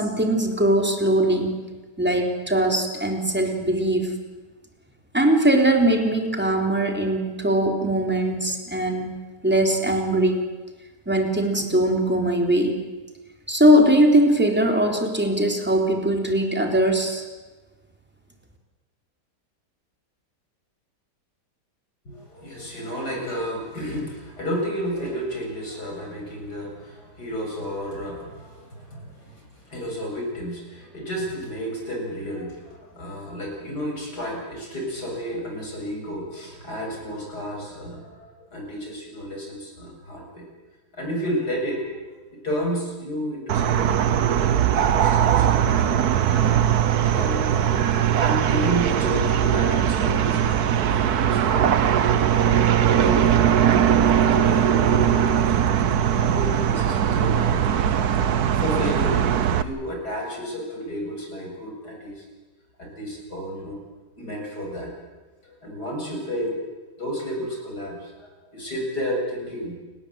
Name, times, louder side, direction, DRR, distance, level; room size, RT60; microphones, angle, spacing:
voice 1, 0.0-1.5 2.0-4.1 5.1-9.2 9.4-10.4 11.1-12.8 13.5-17.2, right 1 dB, 5° right, 2 dB, 3.6 m, -20 dB
voice 2, 22.1-40.5 40.9-41.8 42.3-44.6 44.9-47.8 48.2-57.9 58.5-59.2 59.6-62.2 62.8-63.8 64.1-64.9 65.4-66.6 67.0-69.8, equal, 70° left, 0 dB, 7.7 m, -32 dB
sound 1, 43.5-59.6, right 9 dB, 65° right, 1.5 m, -20 dB
29.0 x 19.5 x 8.2 m, 1.2 s
omnidirectional pair, 1.8 m